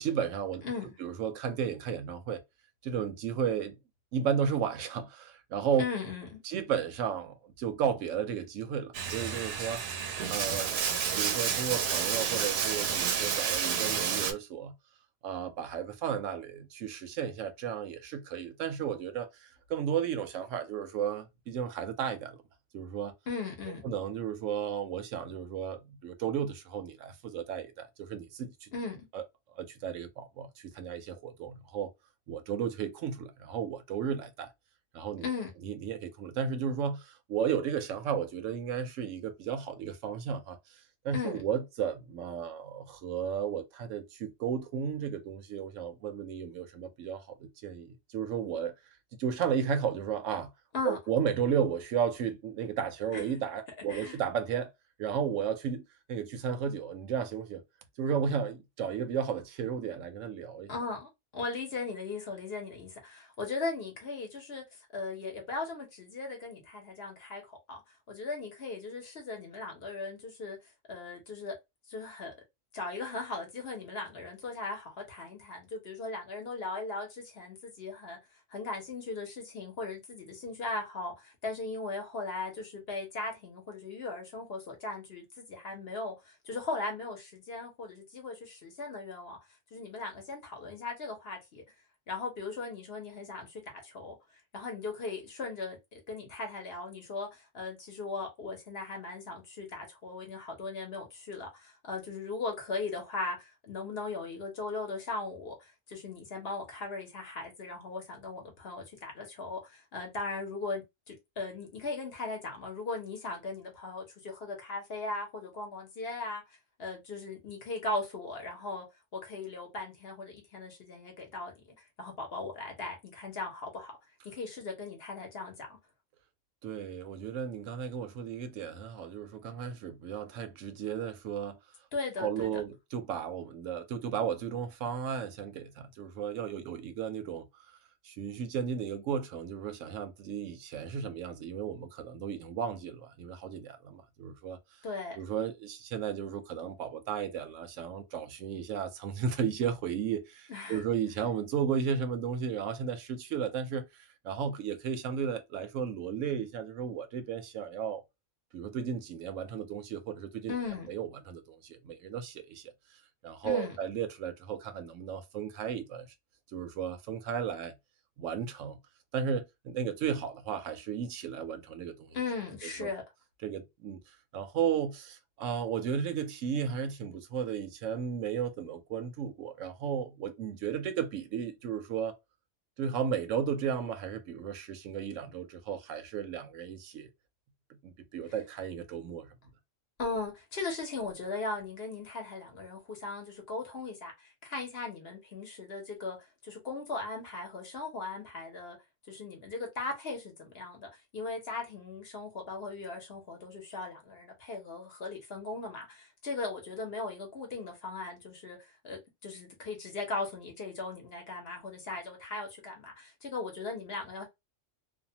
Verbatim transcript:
基本上我嗯。比如说看电影、看演唱会，这种机会一般都是晚上，然后嗯嗯。基本上就告别了这个机会了。所以就是说，呃，比如说通过朋友或者是比如说找了一个那种育儿所，啊，把孩子放在那里去实现一下，这样也是可以的。但是我觉着更多的一种想法就是说，毕竟孩子大一点了嘛，就是说嗯嗯。不能就是说我想就是说，比如周六的时候你来负责带一带，就是你自己去嗯。呃，呃，去带这个宝宝去参加一些活动，然后我周六就可以空出来，然后我周日来带，然后你嗯。你你也可以空出来。但是就是说我有这个想法，我觉得应该是一个比较好的一个方向哈，但是嗯。我怎么和我太太去沟通这个东西，我想问问你有没有什么比较好的建议？就是说我就上来一开口就说，啊，我嗯。我每周六我需要去那个打球儿，我一打我我去打半天，然后我要去那个聚餐喝酒，你这样行不行？就是说我想找一个比较好的切入点来跟她聊一下。嗯，我理解你的意思我理解你的意思。我觉得你可以就是，呃，也也不要这么直接地跟你太太这样开口啊，我觉得你可以就是试着你们两个人就是，呃，就是就是很找一个很好的机会，你们两个人坐下来好好谈一谈。就比如说两个人都聊一聊之前自己很很感兴趣的事情，或者是自己的兴趣爱好，但是因为后来就是被家庭或者是育儿生活所占据，自己还没有就是后来没有时间或者是机会去实现的愿望，就是你们两个先讨论一下这个话题。然后比如说你说你很想去打球，然后你就可以顺着跟你太太聊，你说，呃，其实我我现在还蛮想去打球，我已经好多年没有去了。呃，就是如果可以的话，能不能有一个周六的上午，就是你先帮我 cover 一下孩子，然后我想跟我的朋友去打个球。呃，当然如果就呃，你你可以跟你太太讲嘛，如果你想跟你的朋友出去喝个咖啡啊，或者逛逛街呀，呃，就是你可以告诉我，然后我可以留半天或者一天的时间也给到你，然后宝宝我来带，你看这样好不好？你可以试着跟你太太这样讲。对，我觉得你刚才跟我说的一个点很好，就是说刚开始不要太直接地说对的对的。就把我们的就就把我最终方案先给她，就是说要有有一个那种循序渐进的一个过程，就是说想象自己以前是什么样子，因为我们可能都已经忘记了，因为好几年了嘛。就是说比对。如说现现在就是说可能宝宝大一点了，想找寻一下曾经的一些回忆，就是说以前我们做过一些什么东西，然后现在失去了，但是然后可也可以相对地来说罗列一下，就是说我这边想要比如说最近几年完成的东西，或者是最近几年嗯。没有完成的东西，每个人都写一写，然后嗯。再列出来之后，看看能不能分开一段时就是说分开来完成。但是那个最好的话还是一起来完成这个东西，嗯，就是说是。这个嗯，然后，啊，我觉得这个提议还是挺不错的，以前没有怎么关注过。然后我你觉得这个比例就是说最好每周都这样吗？还是比如说实行个一两周之后，还是两个人一起，比比如再开一个周末什么的？嗯，这个事情我觉得要您跟您太太两个人互相就是沟通一下，看一下你们平时的这个就是工作安排和生活安排的就是你们这个搭配是怎么样的。因为家庭生活，包括育儿生活都是需要两个人的配合和合理分工的嘛。这个我觉得没有一个固定的方案，就是呃，就是可以直接告诉你这一周你们该干嘛，或者下一周他要去干嘛。这个我觉得你们两个要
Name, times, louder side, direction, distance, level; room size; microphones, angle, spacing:
voice 1, 0.0-0.7 1.0-2.4 2.8-3.8 4.1-5.8 6.4-9.8 10.3-10.9 11.1-14.7 15.2-22.4 22.7-23.1 23.8-28.7 29.1-29.2 29.6-31.9 32.3-34.5 34.9-35.3 35.6-48.7 49.2-50.5 50.8-54.7 55.0-57.6 58.0-60.7 126.6-131.6 132.2-137.5 138.0-144.6 145.2-153.9 154.2-158.0 158.5-160.6 160.9-162.7 163.2-166.1 166.5-167.7 168.2-168.8 169.1-172.2 172.8-172.9 173.4-174.0 174.3-182.2 182.8-187.1 187.8-189.3, right 8 dB, 90° right, 0.9 m, -34 dB
voice 2, 5.8-6.4 23.3-23.8 28.7-29.1 35.2-35.5 41.1-41.4 50.7-51.0 53.1-53.2 53.9-54.2 60.7-67.8 68.1-70.6 70.9-71.6 71.9-72.3 72.7-78.2 78.5-89.4 89.7-91.6 92.1-94.2 94.5-116.4 116.8-118.8 119.1-123.9 124.2-125.8 131.9-132.5 144.8-145.2 150.5-150.8 160.5-160.9 163.4-163.7 172.1-173.0 190.0-198.8 199.1-214.3, left 3 dB, 55° left, 1.1 m, -38 dB
Bathtub (filling or washing), 8.9-14.3, right 7 dB, 65° right, 0.7 m, -30 dB
2.7 x 2.2 x 2.7 m
omnidirectional pair, 1.3 m